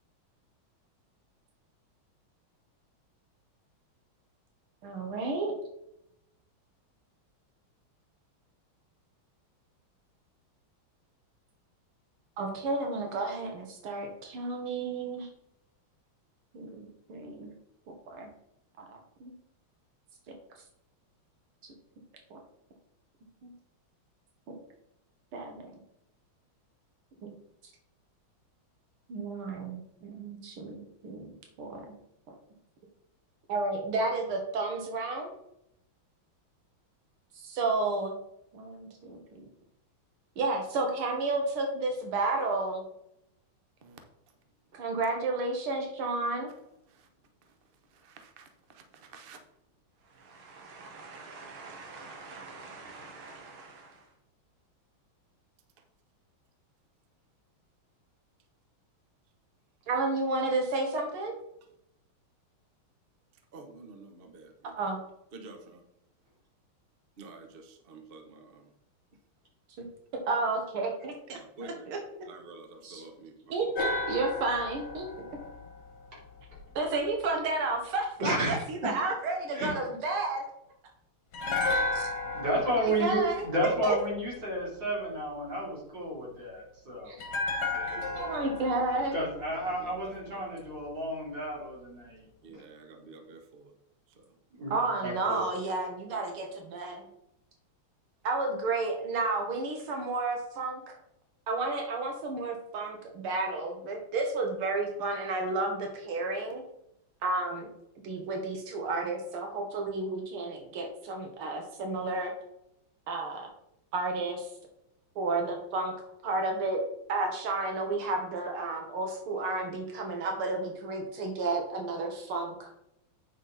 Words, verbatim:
All right. Okay, I'm gonna go ahead and start counting. Two, three, four, five, six, two, four, six, seven, eight, nine, one, two, three, four, five. All right, that is the thumbs round. So one, two, three. Yeah, so Camille took this battle. Congratulations, Sean. Alan, you wanted to say something? Oh, no, no, no, my bad. Uh-oh. Good job, Sean. No, I just unplugged my arm. Oh, okay. Wait, I realized I still off me. You're fine. Listen, he put that on fast. He's like, I'm ready to go to bed. That's why when you, that's why when you said seven hour, I was cool with that. So. Oh my God. Because I, I wasn't trying to do a long battle tonight. Yeah, I gotta be up there for it. So. Oh no, yeah, you gotta get to bed. That was great. Now we need some more funk. I want it, I want some more funk battle. But this was very fun, and I love the pairing um, the, with these two artists. So hopefully we can get some uh, similar uh, artists for the funk part of it. Uh, Sean, I know we have the um, old school R and B coming up, but it'll be great to get another funk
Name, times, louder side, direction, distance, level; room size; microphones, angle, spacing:
voice 1, 4.8-5.5 12.4-15.3 16.5-17.5 17.9-18.3 18.9-19.3 22.3-22.4 23.4-23.5 24.5-24.6 25.3-25.6 27.2-27.3 29.1-31.3 31.6-31.9 32.3-32.4 33.5-35.3 37.4-38.1 38.5-39.4 40.4-42.8 44.7-46.5 50.2-54.0 59.9-61.4 64.8-65.0 69.8-69.9 70.3-72.0 72.8-73.0 73.5-75.4 76.8-80.5 81.9-82.1 82.8-84.0 87.1-87.3 88.1-89.2 94.7-97.1 98.2-101.0 101.5-106.6 107.2-107.7 108.0-112.3 113.1-113.5 113.9-114.5 115.2-115.9 116.2-116.8 117.1-122.7, right 3 dB, 90° right, 2.2 m, -32 dB
voice 2, 47.9-49.4 63.5-64.9 65.3-65.8 67.2-68.7 71.3-71.9 72.2-73.7 87.7-89.1 89.6-90.5 92.4-93.7 94.2-94.3, right 3 dB, 45° right, 0.8 m, -50 dB
sound 1, 73.7-76.9 81.3-84.5 87.2-90.4 90.7-90.8, left 2 dB, 55° left, 1.8 m, -34 dB
voice 3, 78.2-78.6 78.8-78.9 79.5-79.7 82.3-87.2 89.1-92.2 94.6-94.7 95.0-95.4, right 1 dB, 60° right, 4.2 m, -31 dB
9.1 x 5.9 x 4.0 m
omnidirectional pair, 2.3 m